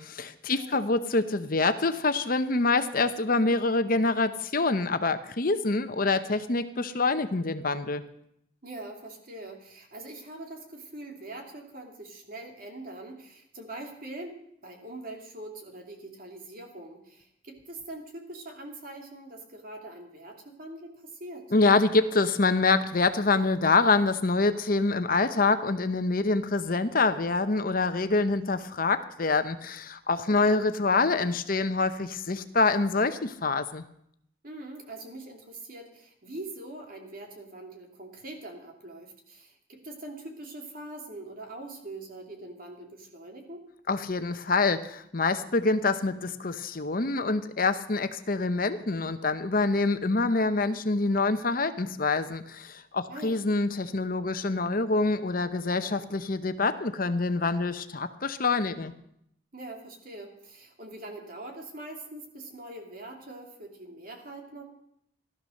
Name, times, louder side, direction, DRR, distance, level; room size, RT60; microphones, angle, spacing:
voice 1, 0.0-8.0 21.5-33.8 43.9-58.9, left 3 dB, 50° left, 10 dB, 0.9 m, -26 dB
voice 2, 8.6-14.3 14.6-21.5 30.3-30.6 34.4-43.6 53.1-53.4 59.5-64.6, right 2 dB, 50° right, 2 dB, 3.0 m, -43 dB
16.0 x 12.5 x 6.5 m, 0.73 s
head